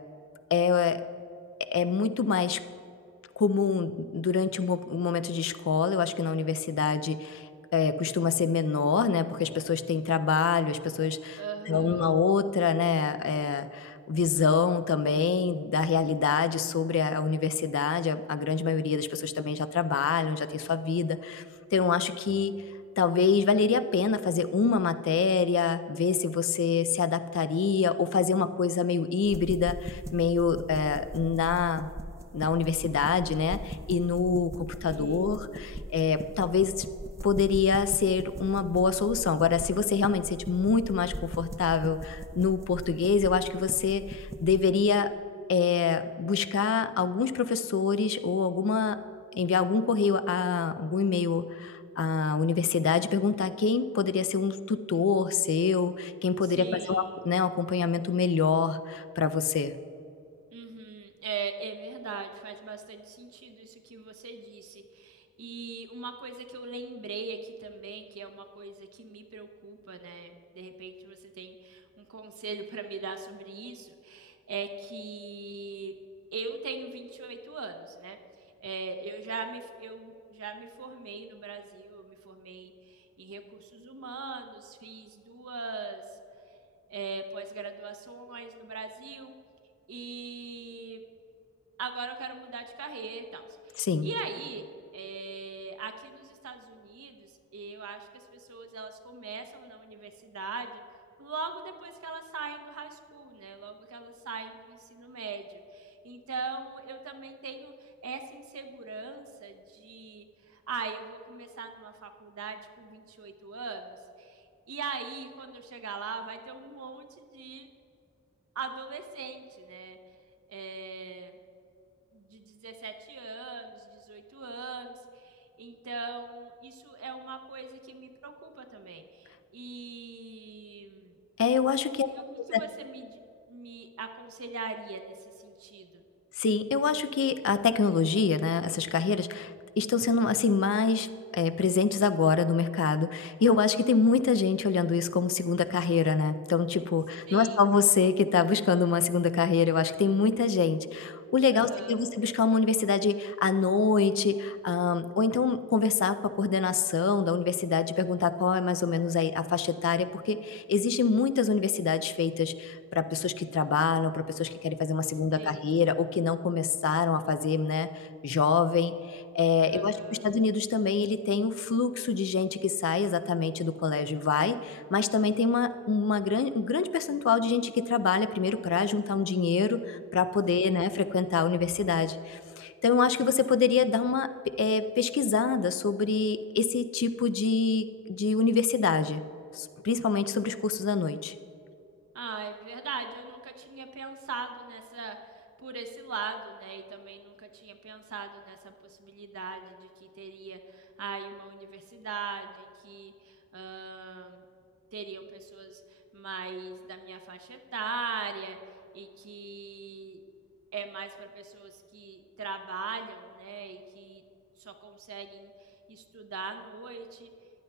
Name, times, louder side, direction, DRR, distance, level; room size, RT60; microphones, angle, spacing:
voice 1, 0.5-1.0 1.7-2.6 3.4-7.4 7.7-11.4 11.7-21.4 21.7-22.5 23.0-31.9 32.3-36.7 37.2-45.1 45.5-49.0 49.3-59.7 93.8-94.1 131.4-132.1 132.5-132.6 136.4-139.5 139.8-141.1 141.3-169.9 170.2-184.3 184.6-189.2 189.5-191.3, left 5 dB, 60° left, 13 dB, 0.4 m, -26 dB
voice 2, 11.4-12.1 34.8-35.3 56.4-57.2 60.5-75.9 76.3-78.2 78.6-86.0 86.9-89.3 89.9-91.0 91.8-94.7 94.9-100.8 101.2-117.7 118.5-120.0 120.5-121.3 122.1-131.1 131.9-133.2 133.5-136.0 147.3-147.6 151.5-152.0 165.3-165.7 169.7-170.3 180.5-180.8 192.1-204.4 204.9-210.2 210.7-214.2 214.6-217.3, right 4 dB, 90° right, 7 dB, 0.8 m, -40 dB
sound 1, 29.2-44.6, right 1 dB, 15° right, 0.4 m, -40 dB
14.5 x 10.5 x 2.2 m, 2.6 s
head